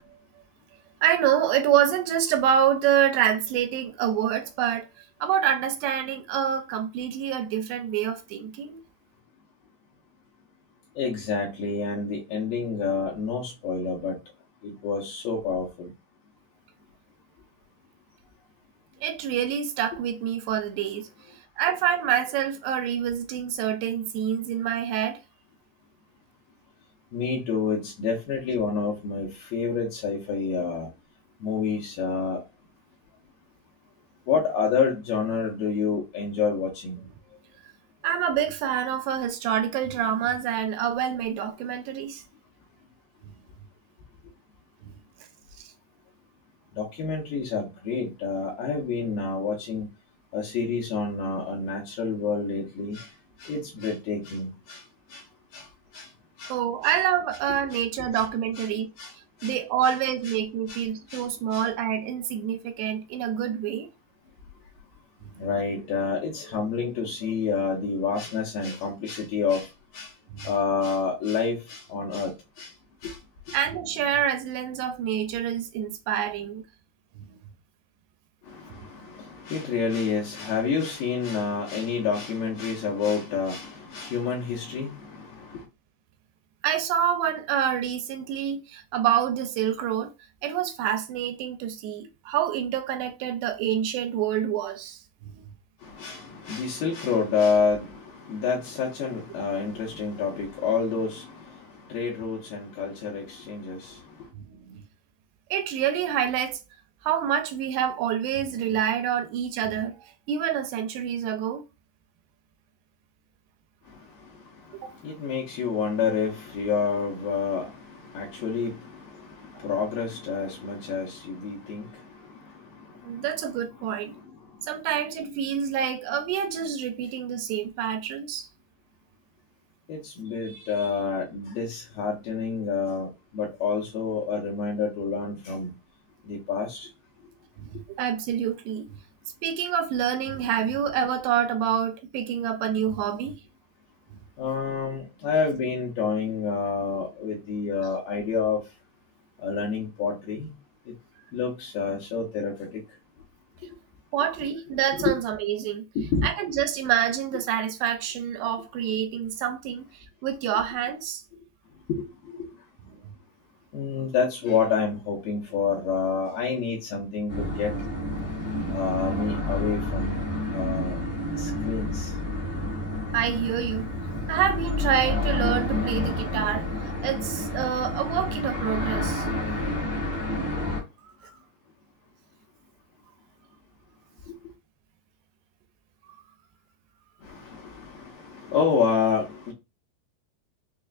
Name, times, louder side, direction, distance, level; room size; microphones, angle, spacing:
voice 1, 1.0-8.8 19.0-25.2 38.0-42.2 44.8-44.9 45.6-45.7 56.5-58.9 59.4-63.9 65.2-65.4 70.3-70.5 73.5-76.6 77.3-77.4 86.6-90.1 90.4-95.5 104.3-104.8 105.5-106.6 107.0-111.6 114.8-114.9 123.0-124.1 124.6-128.5 137.6-139.0 139.4-143.4 147.9-148.0 154.1-155.8 156.2-161.2 162.9-163.1 173.1-173.9 174.1-176.7 177.0-179.3 181.0-181.3, right 9 dB, 80° right, 2.5 m, -27 dB
voice 2, 11.0-14.2 14.6-15.9 27.1-30.9 31.4-32.4 34.3-37.0 46.7-49.9 50.3-53.1 53.4-54.8 55.1-55.2 55.5-55.7 55.9-56.1 56.4-56.5 56.8-56.9 58.1-58.2 58.6-58.7 59.0-59.1 59.4-59.6 60.7-60.8 61.1-61.2 61.5-61.6 65.4-69.7 69.9-70.1 70.4-72.3 72.6-72.7 73.0-73.2 73.5-73.6 78.5-85.6 95.8-101.5 101.9-104.0 115.0-122.0 129.9-133.1 133.3-135.7 136.3-136.9 144.4-148.6 149.4-150.5 151.3-152.7 156.0-156.3 162.3-162.5 163.7-167.7 168.7-170.2 170.5-171.0 171.4-172.1 187.3-189.5, left 5 dB, 75° left, 2.1 m, -28 dB
sound 1, 167.3-180.8, left 1 dB, 40° left, 1.2 m, -29 dB
6.4 x 2.3 x 2.4 m
omnidirectional pair, 4.9 m